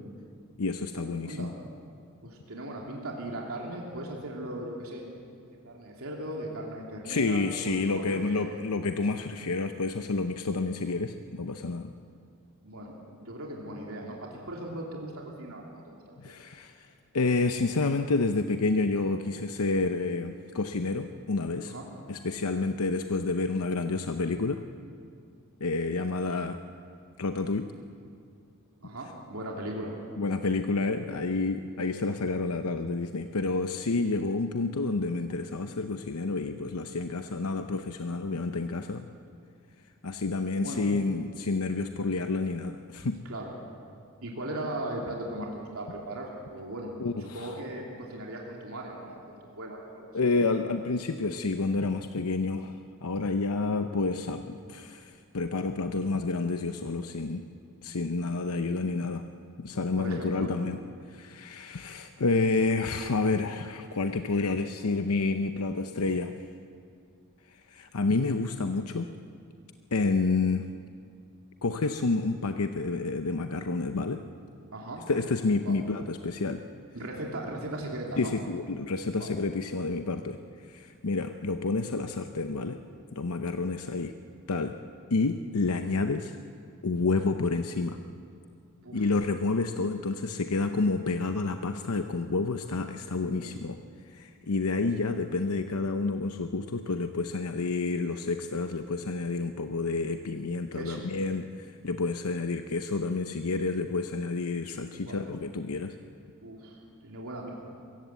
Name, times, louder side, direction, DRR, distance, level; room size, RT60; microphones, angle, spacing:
voice 1, 0.6-1.5 7.0-11.9 16.2-16.9 17.1-21.7 22.1-24.6 25.6-26.6 27.2-27.7 30.2-39.1 40.0-43.2 47.0-47.5 50.1-57.4 57.8-59.2 59.6-60.8 61.1-66.4 67.7-69.1 69.9-70.6 71.6-74.2 75.1-76.6 78.2-80.4 80.7-82.8 83.1-84.1 84.5-84.8 85.1-86.4 86.8-88.0 88.9-93.8 94.1-105.9, left 3 dB, 85° left, 7 dB, 0.8 m, -29 dB
voice 2, 2.2-5.0 5.5-8.6 12.6-16.4 21.6-21.8 28.8-30.0 40.5-40.8 43.2-43.5 44.2-46.9 47.2-50.1 59.9-60.5 74.7-75.0 75.5-75.8 76.9-78.3 79.1-79.3 88.8-89.0 93.2-93.5 100.7-101.1 105.0-105.3 106.4-107.5, right 1 dB, 75° right, -1 dB, 3.0 m, -38 dB
23.0 x 15.0 x 8.2 m, 2.3 s
head